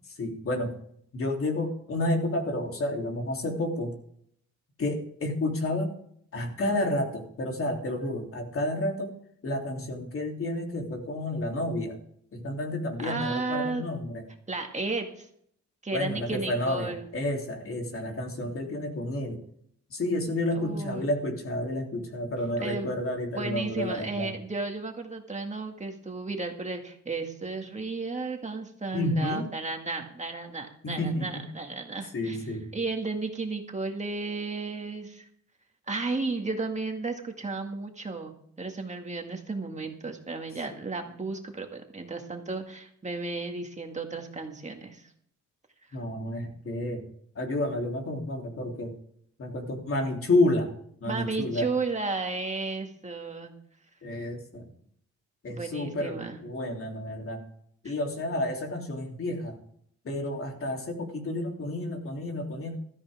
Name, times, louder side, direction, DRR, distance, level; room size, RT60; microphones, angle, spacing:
voice 1, 0.1-0.7 1.1-3.9 4.8-5.9 6.3-9.1 9.4-12.0 12.3-14.2 15.9-19.4 19.9-24.3 28.9-29.5 30.8-31.5 32.1-32.7 45.9-47.1 47.3-48.9 49.4-50.7 51.0-51.7 54.0-54.7 55.4-57.4 57.8-59.6 60.0-62.8, left 1 dB, 45° left, 2 dB, 3.3 m, -30 dB
voice 2, 13.0-13.8 14.5-15.3 15.8-17.1 20.5-21.1 22.6-22.9 23.4-32.4 32.7-35.3 35.9-45.1 51.1-53.5 55.5-56.4 57.8-57.9, right 3 dB, 25° right, 3 dB, 2.1 m, -33 dB
15.5 x 13.5 x 3.7 m, 0.67 s
cardioid pair, 90°, 30 cm